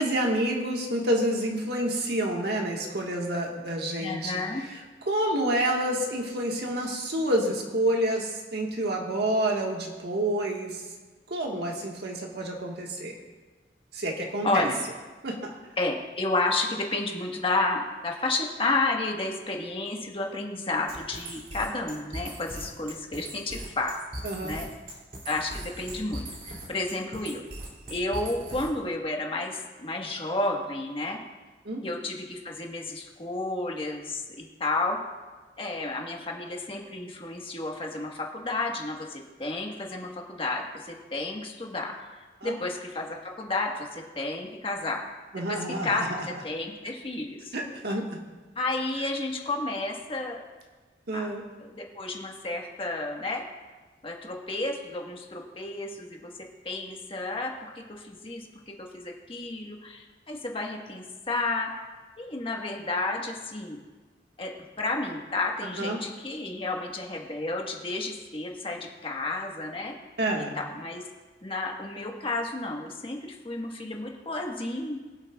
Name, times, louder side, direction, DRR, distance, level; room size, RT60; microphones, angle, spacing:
voice 1, 0.0-4.3 5.1-10.8 11.3-13.2 13.9-14.7 15.2-15.6 24.2-24.5 31.6-31.8 42.4-42.6 45.3-46.2 47.5-48.2 51.1-51.4 65.8-66.0 70.2-70.6, right 1 dB, 65° right, 0 dB, 1.5 m, -28 dB
voice 2, 4.0-4.6 14.4-14.8 15.8-23.9 24.4-24.7 25.3-27.4 27.9-31.2 31.8-35.0 35.6-45.0 45.5-47.5 48.5-50.4 51.1-51.3 51.6-53.5 54.0-56.3 56.6-61.7 62.2-63.8 64.4-69.9 70.5-71.0 71.4-75.0, left 2 dB, 30° left, 0 dB, 1.4 m, -31 dB
sound 1, 20.9-28.9, right 1 dB, 50° right, 2.5 m, -40 dB
22.5 x 8.1 x 2.4 m, 1.3 s
head